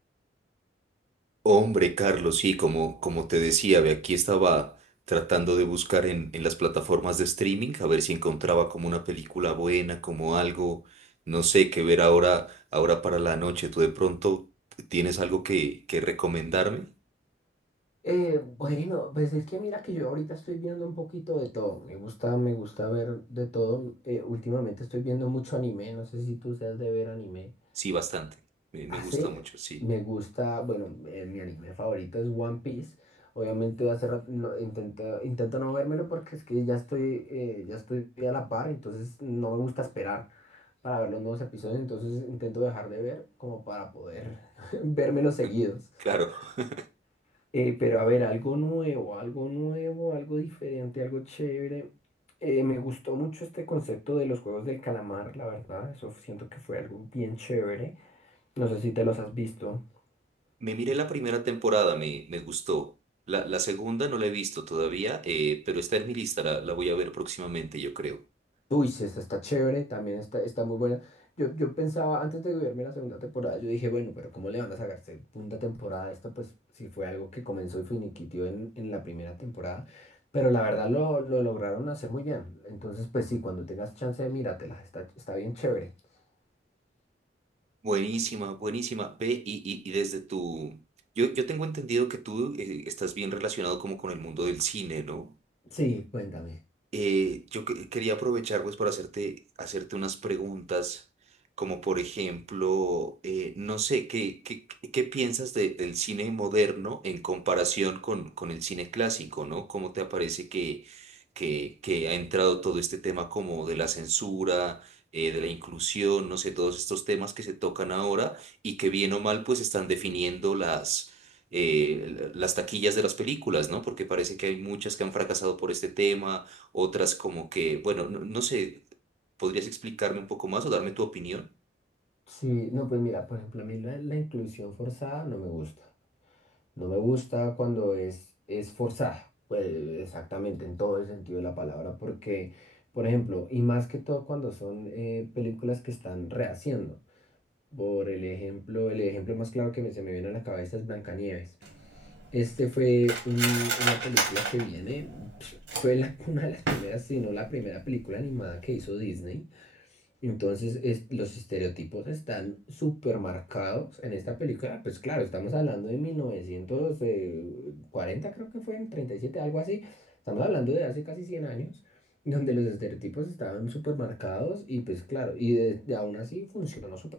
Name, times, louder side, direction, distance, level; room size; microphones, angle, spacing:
voice 1, 1.4-4.8 5.1-14.4 14.9-16.9 27.8-28.3 28.7-29.4 29.7-29.8 46.1-46.9 60.6-62.9 63.3-68.2 87.8-90.8 91.2-95.3 96.9-101.0 101.6-121.2 121.5-128.8 129.4-131.5, right 4 dB, 40° right, 0.3 m, -28 dB
voice 2, 18.0-27.5 28.9-29.4 29.8-32.9 33.1-46.1 47.5-51.9 52.4-58.2 58.6-59.8 68.7-76.5 76.8-85.9 95.7-96.6 132.3-135.9 136.8-138.2 138.5-146.9 147.7-151.5 152.3-159.9 160.2-171.7 172.2-177.1, equal, 40° left, 0.7 m, -31 dB
Cutlery silverware, 151.6-156.1 156.5-157.2 157.6-157.7 158.0-158.3 158.7-158.9, right 4 dB, 90° right, 0.7 m, -31 dB
3.1 x 2.0 x 2.9 m
head